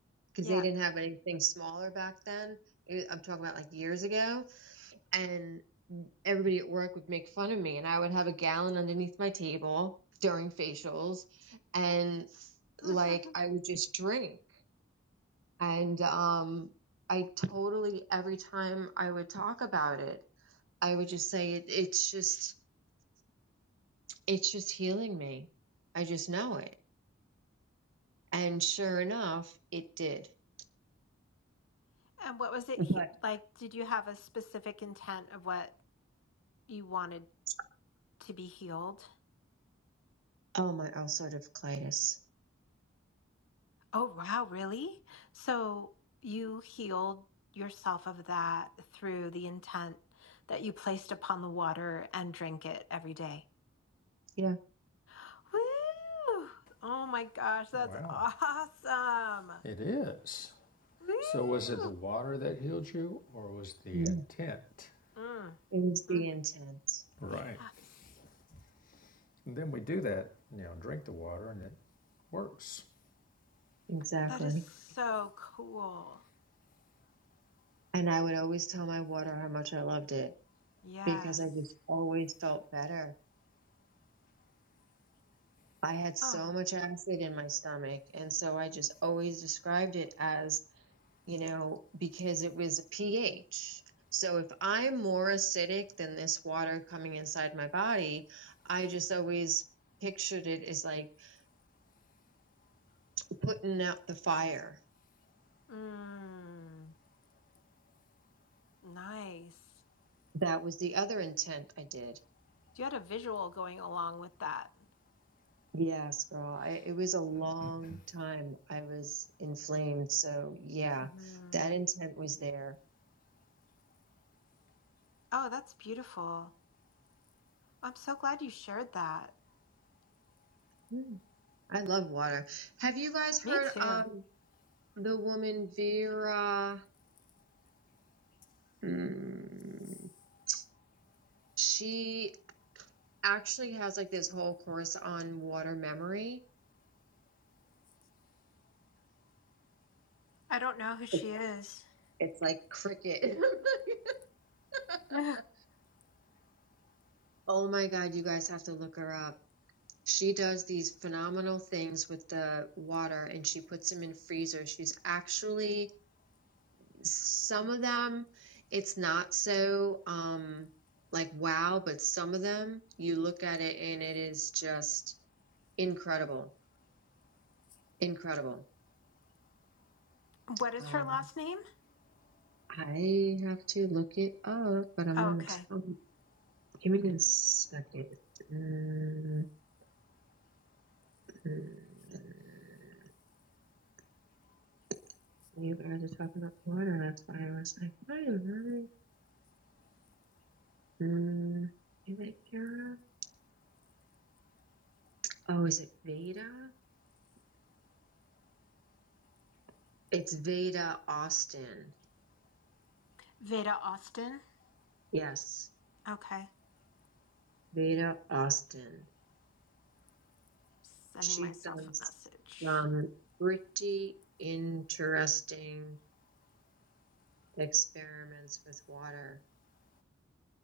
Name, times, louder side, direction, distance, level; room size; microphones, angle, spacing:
voice 1, 0.3-2.6 2.9-5.6 5.9-9.9 10.2-12.5 12.8-14.4 15.6-16.7 17.1-20.2 20.8-22.5 24.3-25.5 25.9-26.7 28.3-30.3 32.8-33.1 40.5-42.2 54.4-54.6 63.9-64.2 65.7-67.0 73.9-74.6 77.9-80.3 81.0-83.1 85.8-90.6 91.3-93.8 94.1-99.6 100.0-101.4 103.4-104.8 110.3-112.2 115.7-122.8 130.9-131.2 131.7-134.2 135.0-136.8 138.8-140.1 140.5-140.6 141.6-142.3 142.8-142.9 143.2-146.4 151.1-151.2 152.2-154.2 154.7-155.2 157.5-159.3 160.1-165.9 167.0-170.7 171.1-175.0 175.8-176.5 178.0-178.6 180.8-181.0 182.7-186.0 186.8-188.2 188.5-189.5 191.4-193.0 195.6-198.9 201.0-201.7 202.1-203.0 205.5-206.7 210.1-211.9 215.1-215.7 217.7-219.1 221.2-222.0 222.6-223.1 223.4-224.1 224.4-226.0 227.6-229.4, right 4 dB, 75° right, 1.1 m, -34 dB
voice 2, 12.8-13.2 32.2-32.8 33.2-35.7 36.7-37.3 38.2-39.1 43.9-45.9 46.2-47.2 47.5-53.4 55.1-59.6 61.0-61.9 65.2-65.6 66.1-66.3 67.3-67.7 74.3-74.5 75.0-76.2 80.8-81.4 86.2-86.4 105.7-106.9 108.8-109.5 112.8-114.7 121.0-121.7 125.3-126.5 127.8-129.3 133.4-134.0 150.5-151.9 155.1-155.4 180.5-181.7 185.1-185.7 213.2-214.4 216.0-216.5 221.1-222.8, left 5 dB, 80° left, 0.6 m, -37 dB
voice 3, 57.8-58.2 59.6-60.5 61.3-64.1 64.4-64.9 67.2-67.6 69.5-71.8 72.3-72.8 117.6-118.0, left 2 dB, 45° left, 1.6 m, -38 dB
26.0 x 11.5 x 2.6 m
head